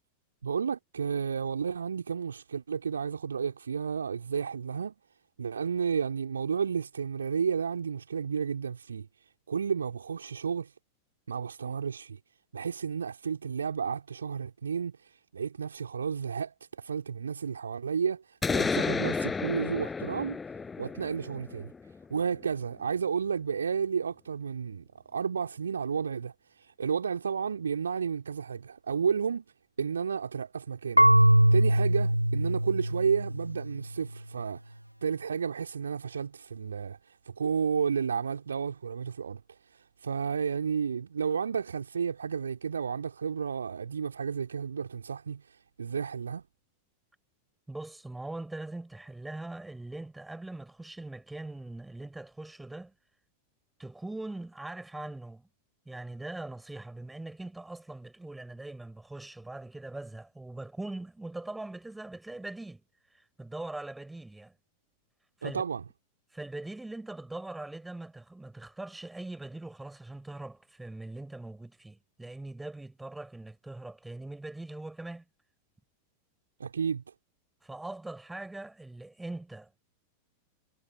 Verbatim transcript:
بقول لك آه، والله عندي كام مشكلة كده، عايز اخد رأيك فيها ازاي احلها. لان يعني موضوع الاستمرارية ده عندي مشكلة كبيرة جدا فيه. كل ما بخش شغل ما بستمرش فيه. بحس ان انا قفلت اللعبة، قعدت شهر اتنين لقيت نفسي خلاص زهقت، اتقفلت من الناس اللي حواليا. بحس ان انا نفسي اتغير واتعب واتنقل لشغل تاني، وهكذا. عايز اقول لك بقالي اكتر من اربع سنين على الوضع ده. الوضع ده طبعا بيمنعني من كذا حاجة، اولهم ان انا اترقى في مكان. تاني حاجة ان انا كل شوية ببدأ من الصفر. فتالت حاجة بحس ان انا فشلت في ال- في كل اللي عملته دوت ورميته في الارض. فيعني لو عندك خلفية بحاجة زي كده وعندك خبرة قديمة في حاجة زي كده تقدر تنصحني ازاي احلها. بص، ما هو انت لازم تحلها. اللي انت قبل ما تخش المكان اللي انت هتخشه ده تكون عارف عنه. يعني ده نصيحة، بما انك انت اصلا بتقول انا دايما بخش وبعد كده بزهق وبكون، وانت طبعا بتزهق بتلاقي بديل، بتدور على بديل يعني. اه فالب... طبعا. فالبديل اللي انت بتدور عليه ده ما, تخ... ما تختارش اي بديل وخلاص عشان تهرب في... من اللي انت موجود فيه، لان ده بيضطرك انك تهرب تاني من البديل هو كمان. اكيد. فافضل حاجة اللي انت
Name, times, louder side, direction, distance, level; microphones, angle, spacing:
voice 1, 0.4-4.9 5.4-9.1 9.5-10.7 11.3-12.2 12.5-20.4 20.8-21.7 22.1-29.4 29.8-46.4 65.4-65.8 76.6-77.0, right 6 dB, 70° right, 3.0 m, -32 dB
sound 1, 18.4-22.2, left 4 dB, 15° left, 6.8 m, -32 dB
Marimba xylophone / Wood, 31.0-33.8, right 1 dB, 90° right, 0.6 m, -22 dB
voice 2, 47.7-52.9 53.8-55.5 55.9-62.8 63.1-64.5 65.4-65.6 66.3-75.2 77.6-79.7, right 2 dB, 5° right, 7.4 m, -41 dB
figure-of-eight pair, 90°, 0 cm